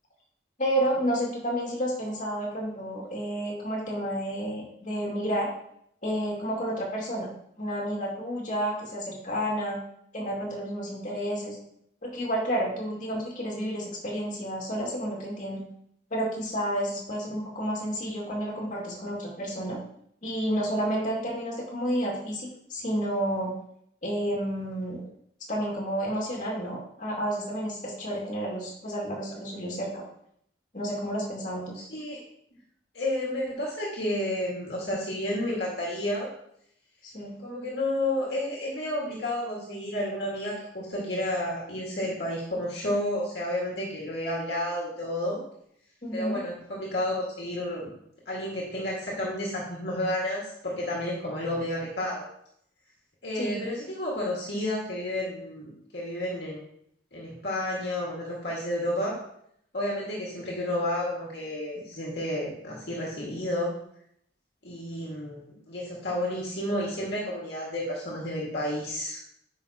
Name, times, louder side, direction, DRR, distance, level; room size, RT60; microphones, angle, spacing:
voice 1, 0.6-5.5 6.0-7.3 7.6-9.8 10.1-11.6 12.0-15.6 16.1-19.8 20.2-23.5 24.0-25.1 25.5-30.0 30.7-31.8 37.0-37.4 46.0-46.4 53.3-53.6, equal, 45° left, -3 dB, 2.4 m, -30 dB
voice 2, 31.7-32.2 32.9-36.3 37.4-45.4 46.1-47.9 48.3-52.3 53.2-56.6 57.1-59.2 59.7-63.7 64.6-69.2, left 1 dB, 60° left, -5 dB, 2.0 m, -31 dB
9.8 x 5.7 x 2.9 m, 0.70 s
head